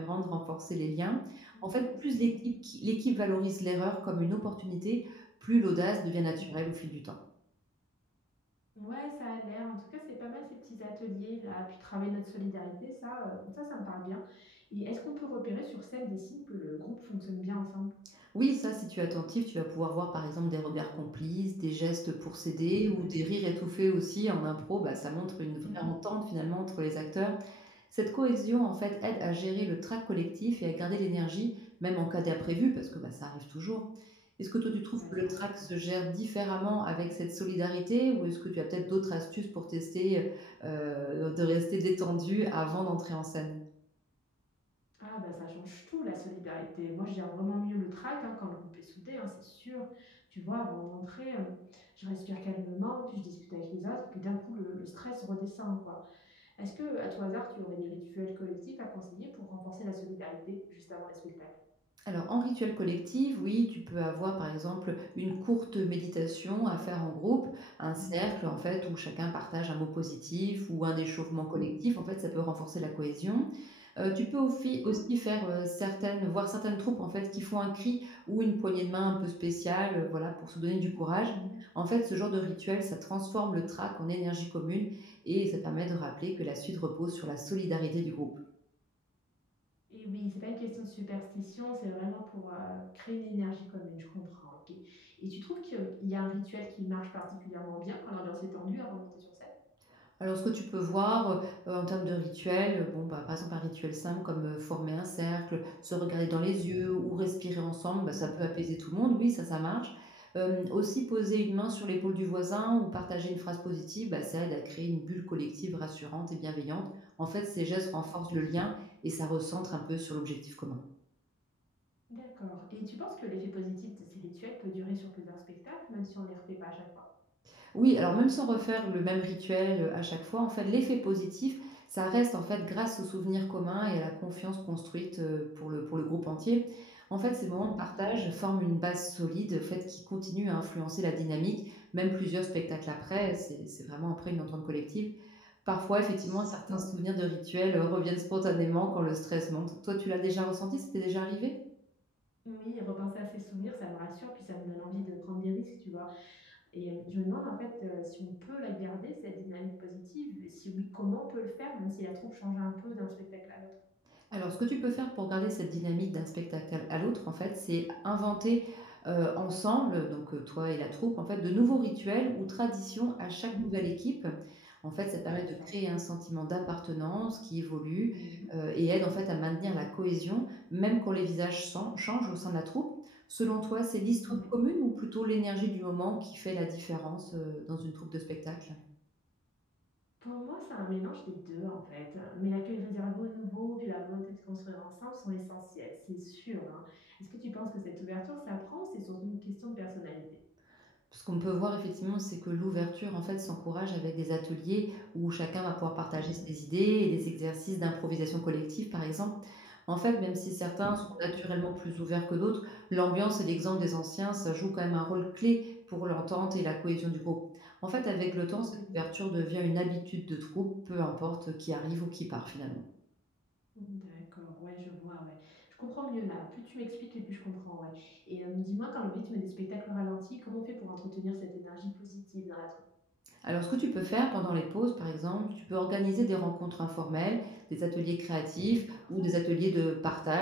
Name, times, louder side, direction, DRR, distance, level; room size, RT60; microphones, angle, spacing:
voice 1, 0.0-7.1 18.3-34.1 34.4-43.6 62.1-81.3 81.8-88.3 99.9-116.8 117.2-120.8 127.5-151.6 164.1-188.8 201.1-222.8 233.4-240.4, right 1 dB, 20° right, 1 dB, 0.4 m, -33 dB
voice 2, 1.5-2.4 6.4-6.6 8.7-18.0 22.8-23.2 25.6-26.0 34.9-35.7 45.0-61.5 68.0-68.3 71.5-71.8 74.8-75.0 80.9-81.6 89.9-99.5 106.8-107.0 108.2-108.7 122.1-127.0 137.6-138.2 143.1-143.3 146.7-146.8 152.4-163.7 173.5-173.8 175.4-175.7 178.1-178.5 184.3-184.5 190.2-200.4 206.2-206.5 210.9-211.1 211.6-211.7 218.6-219.0 223.7-232.7 239.2-239.4 240.0-240.1, left 2 dB, 50° left, -3 dB, 1.4 m, -40 dB
4.4 x 3.3 x 2.9 m, 0.70 s
head